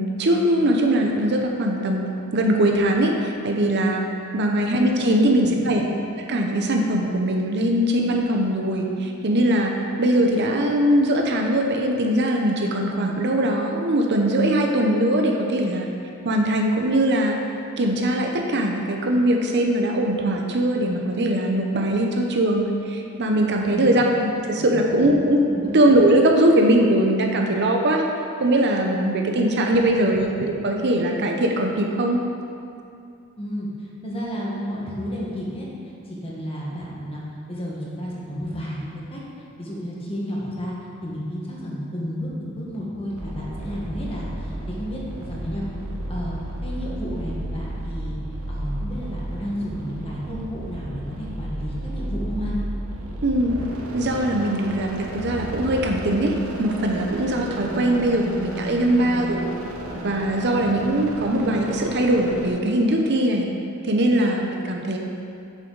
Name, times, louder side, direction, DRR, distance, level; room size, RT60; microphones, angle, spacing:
voice 1, 0.0-4.0 4.3-5.8 6.2-15.9 16.2-17.3 17.8-28.0 28.4-32.2 53.2-53.6 53.9-59.5 60.0-63.5 63.8-65.0, right 1 dB, 50° right, 2 dB, 0.7 m, -21 dB
voice 2, 23.6-24.0 24.6-25.2 25.5-25.7 30.0-30.1 33.4-35.7 36.1-37.2 37.5-39.2 39.6-40.7 41.0-45.6 46.1-46.3 46.6-48.2 48.5-52.5, equal, 25° left, -5 dB, 1.5 m, -32 dB
sound 1, 43.1-62.5, right 1 dB, 85° right, 1.0 m, -33 dB
8.1 x 7.0 x 3.9 m, 2.6 s
head